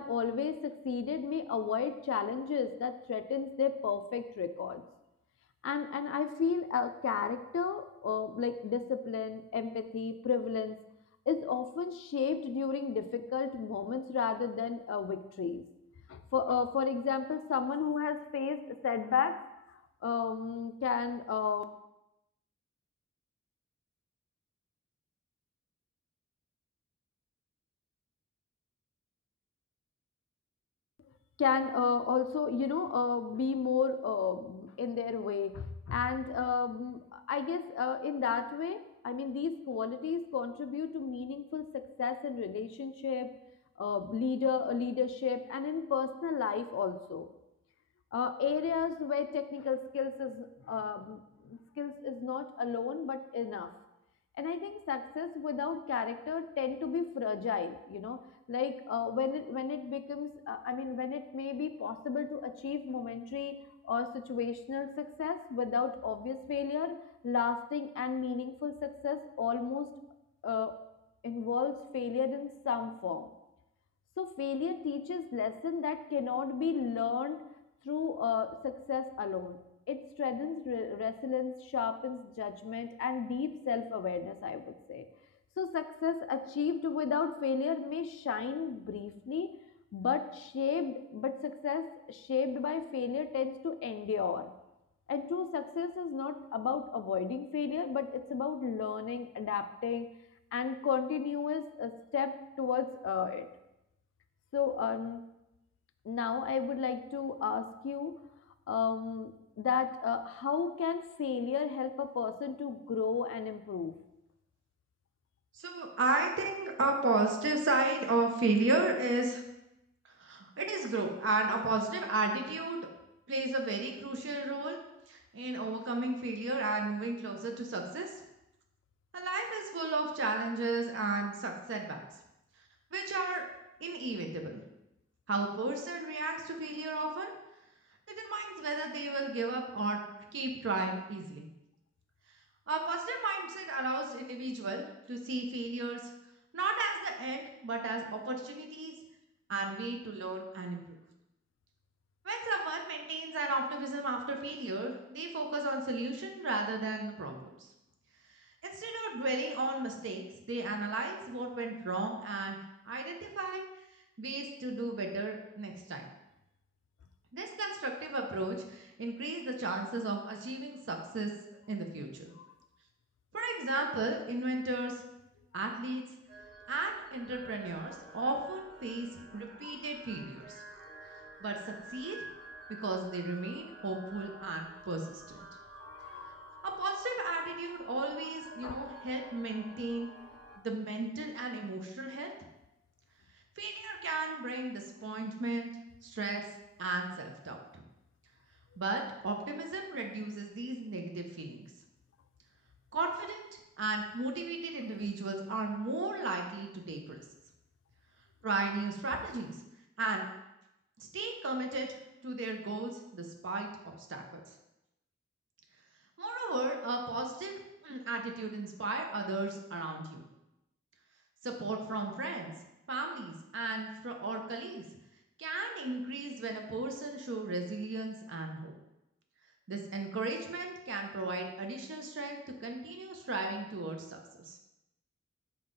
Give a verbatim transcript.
always succeeded may avoid challenges that threatens their perfect records. And and I feel a character, uh, like discipline, empathy, prevalence, is often shaped during difficult moments rather than uh, victories. For uh, for example, someone who has faced setbacks um, can uh, can uh, also, you know, uh, be more uh, in their way. And um, I guess uh, in that way, I mean, these qualities contribute to meaningful success in relationship, uh, leader uh, leadership, and in personal life also. Uh, areas where technical skills is um, skills is not alone but enough. And I think success without character tend to be fragile, you know, like uh, when it when it becomes uh, I mean, when it may be possible to achieve momentary or situational success without obvious failure, lasting and meaningful success almost uh, involves failure in some form. So failure teaches lesson that cannot be learned through uh, success alone. It strengthens re- resilience, sharpens judgment, and deep self-awareness, I would say. So success achieved without failure may shine briefly, but shaped, but success shaped by failure tends to endure. And true success is not about avoiding failure, but it's about learning, adapting, and continuous uh, step towards uh, it. So um, now I would like to ask you um, that uh, how can failure help a person to grow and improve? So I think a positive side of failure is it is growth, and a positive attitude plays a very crucial role in overcoming failure and moving closer to success. A life is full of challenges and suc- setbacks, which are inevitable. How a person reacts to failure often determines whether they will give up or keep trying easily. A positive mindset allows individual to see failures not as the end but as opportunities and way to learn and improve. When someone maintains an optimism after failure, they focus on solution rather than the problems. Instead of dwelling on mistakes, they analyze what went wrong and identify ways to do better next time. This constructive approach increases the chances of achieving success in the future. For example, inventors, athletes, and entrepreneurs often face repeated failures but succeed because they remain hopeful and persistent. A positive attitude always, you know, help maintain the mental and emotional health. Failure can bring disappointment, stress, and self-doubt. But optimism reduces these negative feelings. Confident and motivated individuals are more likely to take risks, try new strategies, and stay committed to their goals despite obstacles. Moreover, a positive mm, attitude inspires others around you. Support from friends, families, and fro- or colleagues can increase when a person shows resilience and hope. This encouragement can provide additional strength to continue striving towards success.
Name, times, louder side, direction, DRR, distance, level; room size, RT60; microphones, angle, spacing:
voice 1, 0.0-4.8 5.6-10.8 11.3-15.6 16.1-19.5 20.0-21.6 31.4-43.3 43.8-47.3 48.1-53.7 54.4-58.2 58.5-63.6 63.8-69.9 70.4-70.7 71.2-73.3 74.2-77.5 77.8-79.6 79.9-85.1 85.6-89.5 89.9-94.5 95.1-100.1 100.5-103.5 104.5-105.2 106.1-108.2 108.7-114.0 172.4-172.5 175.5-175.6 179.6-179.7 185.9-186.3 188.6-188.9 209.1-209.2, left 7 dB, 85° left, 10 dB, 0.3 m, -33 dB
voice 2, 115.6-119.4 120.2-122.8 123.3-124.8 125.1-128.1 129.1-132.0 132.9-133.4 133.8-134.6 135.3-137.3 138.1-140.0 140.3-141.5 142.7-146.0 146.5-148.9 149.5-151.0 152.2-157.5 158.6-162.6 162.9-163.7 164.2-166.1 167.3-171.3 171.7-172.2 173.3-174.9 175.5-176.0 176.7-180.5 181.4-181.6 181.9-182.2 182.7-185.4 186.8-190.1 190.6-192.3 193.6-195.7 196.0-196.4 196.8-197.8 198.8-201.7 202.9-203.5 203.8-207.2 208.4-209.6 210.0-210.3 211.0-211.9 212.2-214.2 216.2-220.2 221.4-222.5 222.9-224.8 225.4-228.7 229.7-234.2 234.5-234.6, right 2 dB, 80° right, 4 dB, 0.6 m, -34 dB
sound 1, 176.3-190.6, right 1 dB, 45° right, 1.6 m, -51 dB
5.4 x 2.3 x 3.8 m, 0.88 s
head